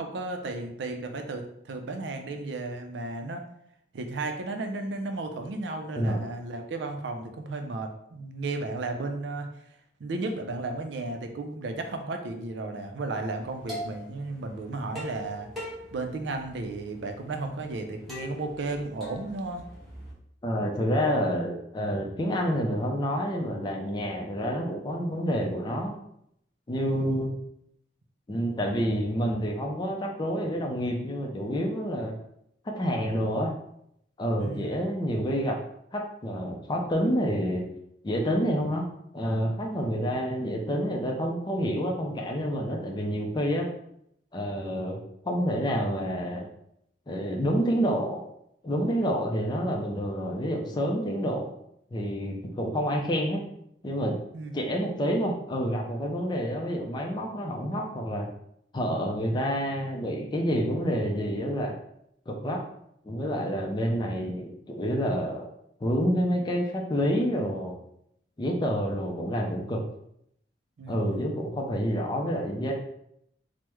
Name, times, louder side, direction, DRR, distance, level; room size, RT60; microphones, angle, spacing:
voice 1, 0.0-3.5 3.9-9.5 10.0-15.5 15.9-19.6 26.8-27.3 34.4-34.8 54.3-54.6 70.8-71.2, right 2 dB, 70° right, 5 dB, 0.4 m, -34 dB
sound 1, 13.4-20.1, left 1 dB, ahead, 1.1 m, -43 dB
voice 2, 20.4-26.0 26.7-27.3 28.3-32.2 32.6-33.5 34.2-35.6 35.9-37.7 38.0-38.9 39.1-43.7 44.3-45.0 45.2-46.5 47.1-48.2 48.6-51.5 51.9-53.4 53.8-54.1 54.5-58.3 58.7-61.8 62.3-62.6 63.0-65.5 65.8-67.7 68.4-69.8 70.9-72.7, equal, 25° left, 1 dB, 0.4 m, -28 dB
3.4 x 2.1 x 3.0 m, 0.74 s
head